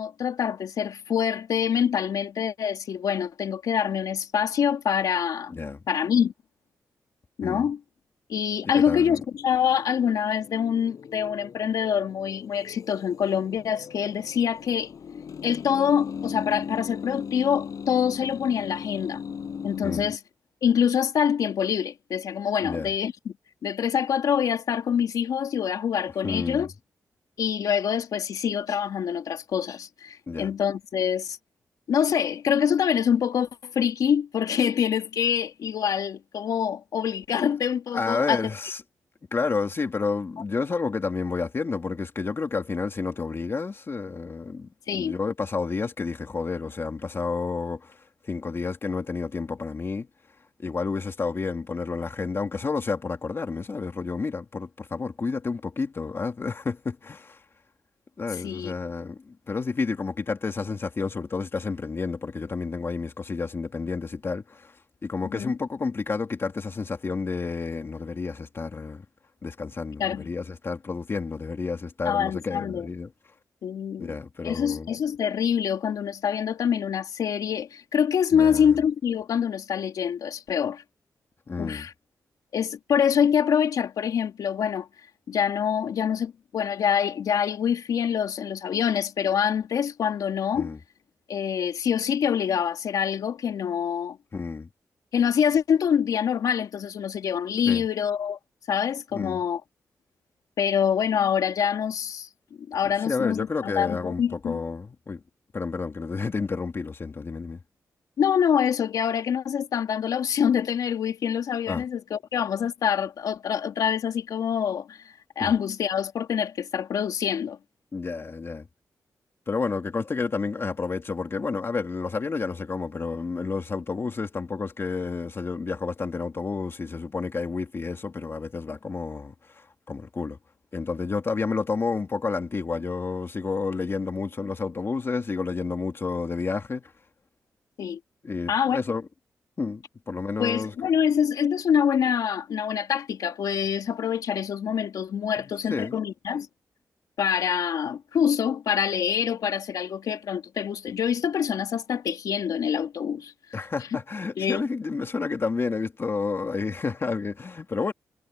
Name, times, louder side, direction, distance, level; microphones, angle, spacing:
voice 1, 0.0-5.5 5.9-6.3 7.4-7.8 8.3-14.9 15.4-19.2 19.6-20.2 20.6-23.3 23.6-26.7 27.4-31.4 31.9-38.4 44.9-45.1 58.4-58.7 65.2-65.5 70.0-70.3 72.0-72.9 73.6-74.1 74.4-80.8 81.6-81.9 82.5-84.9 85.3-90.7 91.3-94.2 95.1-98.4 98.7-99.6 100.6-102.3 102.7-104.6 108.2-115.0 115.3-117.6 137.8-138.0 138.5-138.8 140.4-146.5 147.2-153.3 154.4-154.6, left 8 dB, 85° left, 3.3 m, -25 dB
voice 2, 5.5-5.8 7.4-7.7 8.6-9.2 19.8-20.1 22.6-22.9 26.2-26.7 30.3-30.5 37.9-38.8 39.3-50.1 50.6-57.4 58.2-64.7 65.0-69.0 69.4-73.1 74.0-74.9 78.3-78.7 81.5-81.9 90.5-90.8 94.3-94.7 97.6-97.9 99.1-99.4 102.8-105.2 105.5-107.6 111.7-111.8 115.4-115.5 117.9-118.7 119.5-130.4 130.7-136.9 138.2-139.1 139.6-140.7 145.4-146.0 153.5-157.9, left 4 dB, 40° left, 3.1 m, -30 dB
sound 1, 8.5-20.2, left 7 dB, 65° left, 7.4 m, -38 dB
cardioid pair, 100°, 6 cm